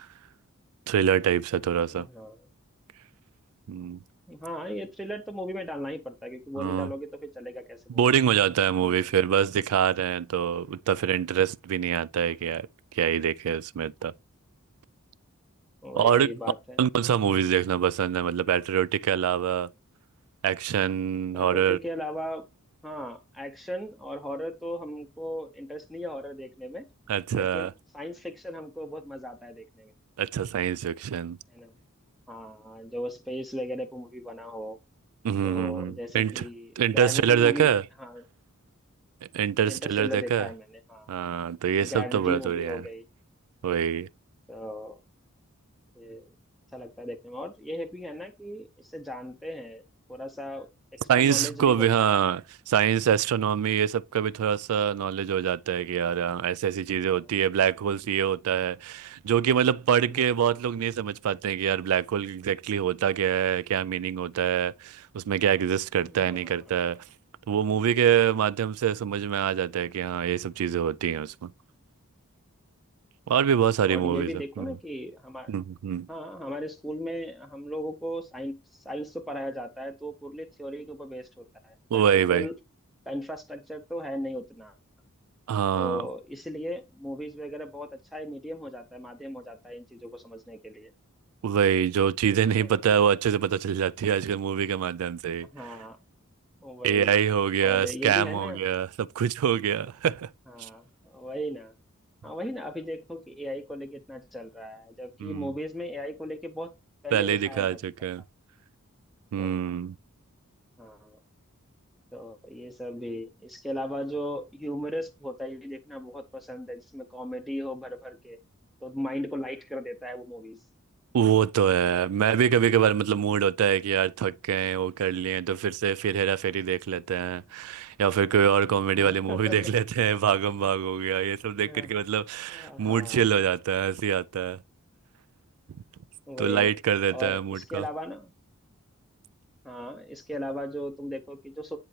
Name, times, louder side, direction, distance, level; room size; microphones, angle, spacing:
voice 1, 0.9-2.1 3.7-4.0 6.6-6.9 8.0-12.7 12.9-14.1 15.9-16.3 16.8-19.7 20.4-21.8 27.1-27.7 30.2-31.4 35.2-36.4 36.8-37.8 39.3-40.5 41.1-42.8 43.6-44.1 51.1-67.0 67.5-71.5 73.3-74.3 74.6-74.7 75.5-76.1 81.9-82.5 85.5-86.0 91.4-95.5 96.8-100.3 100.6-100.7 105.2-105.5 107.1-108.2 109.3-110.0 121.1-134.6 136.4-137.8, right 8 dB, 85° right, 0.3 m, -25 dB
voice 2, 1.9-2.4 4.3-8.0 8.8-9.0 15.8-16.8 21.3-22.5 22.8-26.9 27.3-29.9 31.5-31.7 32.3-34.8 35.4-37.7 38.0-38.2 39.6-41.1 41.8-43.0 44.5-45.0 46.0-46.3 46.7-49.8 50.1-52.2 57.1-57.3 60.2-60.6 66.1-66.5 73.9-75.5 76.1-82.0 82.3-82.5 83.1-84.7 85.8-90.9 92.6-92.8 95.5-96.0 96.6-97.1 97.6-98.6 100.5-101.7 102.2-106.7 107.0-108.1 109.4-109.5 110.8-111.2 112.1-118.4 118.8-120.6 129.0-129.7 131.6-131.9 132.5-133.3 136.3-136.7 137.1-138.3 139.6-141.8, equal, ahead, 0.5 m, -37 dB
10.0 x 4.4 x 3.2 m
head